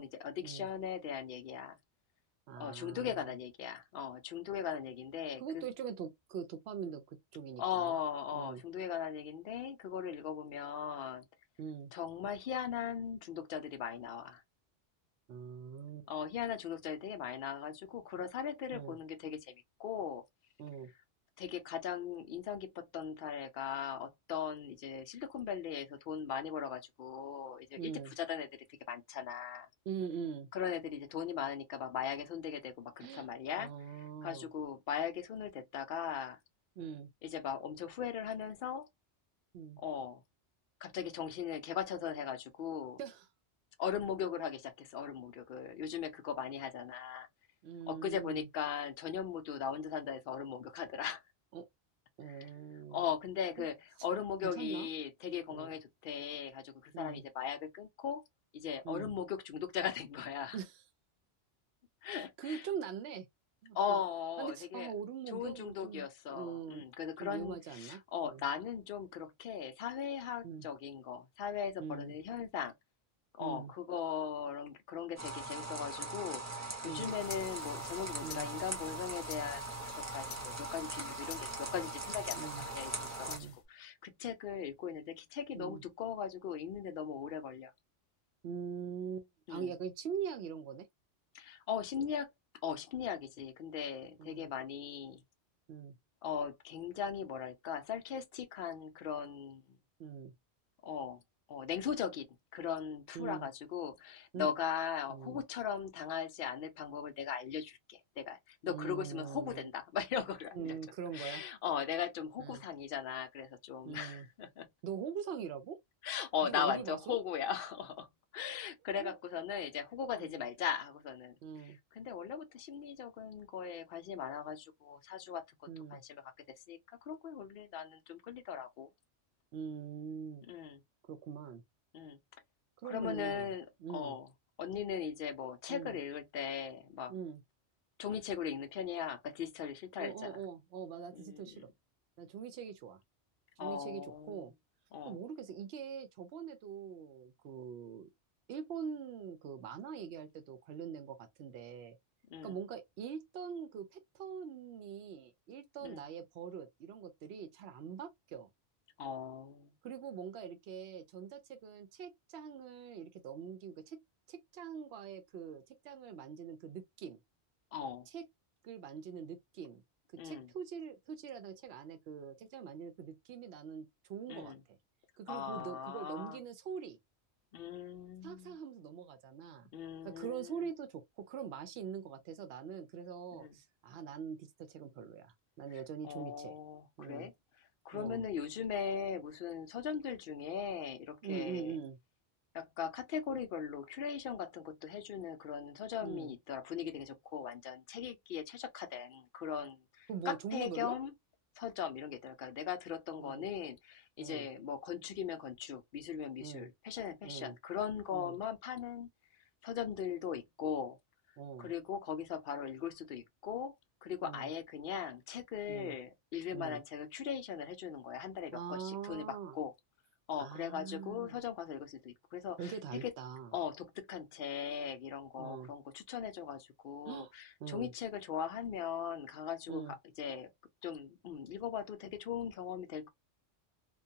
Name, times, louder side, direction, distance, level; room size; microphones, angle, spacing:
voice 1, 0.0-1.8 2.6-5.6 7.6-11.2 11.9-14.4 16.1-20.2 21.4-27.9 28.2-28.5 28.9-29.7 30.5-33.7 34.2-36.4 37.2-38.9 39.8-40.2 40.8-43.0 43.8-47.3 47.9-51.2 52.3-52.5 52.9-58.2 58.5-60.6 62.0-62.6 63.7-64.9 65.3-72.7 73.3-82.4 82.7-82.9 83.2-83.4 83.7-87.7 89.5-89.7 91.3-92.3 92.6-95.2 96.2-99.8 100.8-101.2 101.5-110.8 111.1-114.7 116.0-118.1 118.3-121.3 121.9-125.4 125.9-126.2 126.7-126.8 127.1-128.9 130.5-130.8 131.9-132.2 132.8-134.3 134.6-137.1 138.0-140.4 141.1-141.6 143.6-144.5 144.9-145.2 152.3-152.6 155.8-156.0 159.0-159.7 167.7-168.1 170.2-170.5 174.3-174.6 175.3-176.4 177.5-178.6 179.7-180.5 183.3-183.6 186.0-187.3 187.8-191.8 192.5-201.1 201.6-209.1 209.6-211.0 211.6-213.7 214.0-219.7 220.3-223.1 223.5-229.8 230.2-230.5 230.8-233.1, left 8 dB, 60° left, 0.7 m, -39 dB
voice 2, 2.5-3.2 5.4-8.0 8.3-8.6 11.6-11.9 15.3-16.1 18.7-19.0 20.6-20.9 27.8-28.1 29.9-30.5 33.0-33.3 33.6-34.5 36.8-37.1 39.5-39.8 43.0-43.3 47.6-48.5 51.5-51.6 52.2-53.1 53.6-53.7 54.6-54.9 55.5-55.7 56.9-57.2 58.8-59.2 60.5-60.7 62.4-63.3 63.6-64.0 64.4-66.8 67.2-68.4 70.4-70.7 71.8-72.1 73.4-73.7 76.8-77.2 78.2-78.5 82.4-82.7 83.3-83.5 85.6-85.8 88.4-90.9 94.2-94.5 95.7-95.9 100.0-100.3 103.1-103.5 104.3-104.5 105.1-105.4 108.6-109.7 110.6-111.4 112.4-112.6 113.8-114.3 114.8-115.8 116.4-117.2 119.0-119.2 120.2-120.5 121.4-121.8 125.7-126.0 129.5-130.5 131.1-131.6 132.8-133.5 133.8-134.2 135.7-136.0 137.1-137.4 140.0-141.7 142.2-143.0 143.6-144.5 145.0-148.1 148.5-152.0 152.4-158.5 159.8-164.0 164.3-167.2 168.1-168.2 168.6-169.8 170.2-174.8 175.2-177.0 178.2-179.7 180.0-186.5 187.0-187.3 187.9-188.2 191.2-192.0 196.0-196.3 200.1-200.9 203.2-203.5 204.2-204.5 206.4-206.7 207.2-207.6 208.1-208.4 211.4-211.7 214.2-214.5 215.7-215.9 216.5-216.8 218.5-219.6 220.4-221.4 222.6-223.5 225.4-225.7 227.0-227.3 227.6-227.9 229.7-229.9, right 7 dB, 70° right, 0.8 m, -43 dB
sound 1, 75.2-83.4, right 2 dB, 15° right, 0.7 m, -41 dB
sound 2, 76.9-83.7, left 7 dB, 85° left, 0.9 m, -50 dB
2.3 x 2.2 x 2.6 m
omnidirectional pair, 1.2 m